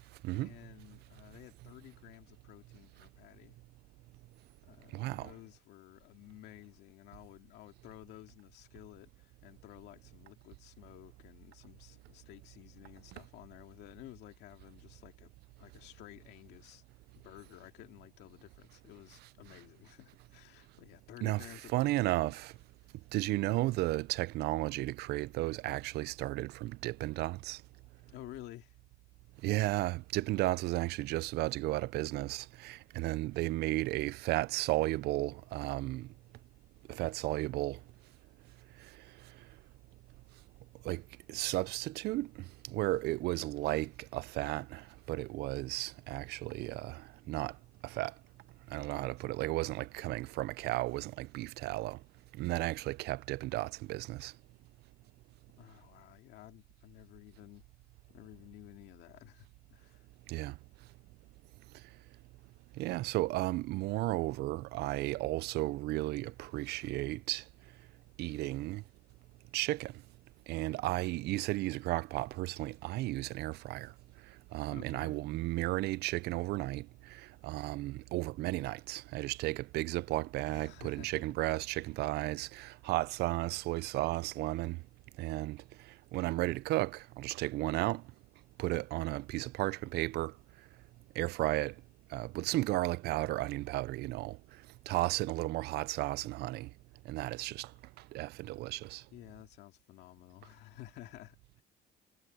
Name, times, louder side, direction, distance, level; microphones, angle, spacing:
voice 1, 0.0-3.6 4.6-15.3 15.6-16.8 17.1-22.5 22.8-23.0 28.1-28.8 55.6-57.7 58.1-60.1 74.7-75.6 80.5-81.3 81.7-81.9 99.1-101.6, left 16 dB, 85° left, 2.4 m, -53 dB
voice 2, 4.9-5.3 21.2-21.5 21.7-22.5 23.1-27.6 29.4-36.1 36.9-37.8 40.8-41.0 41.3-47.6 47.8-48.1 48.7-52.0 52.4-54.3 60.3-60.6 62.8-67.4 68.2-68.8 69.5-69.9 70.5-73.9 74.5-84.8 85.2-85.6 86.1-88.0 88.6-90.3 91.2-91.7 92.1-94.4 94.9-96.7 97.1-97.7 98.1-99.0, right 18 dB, 75° right, 0.4 m, -34 dB
cardioid pair, 110°, 17 cm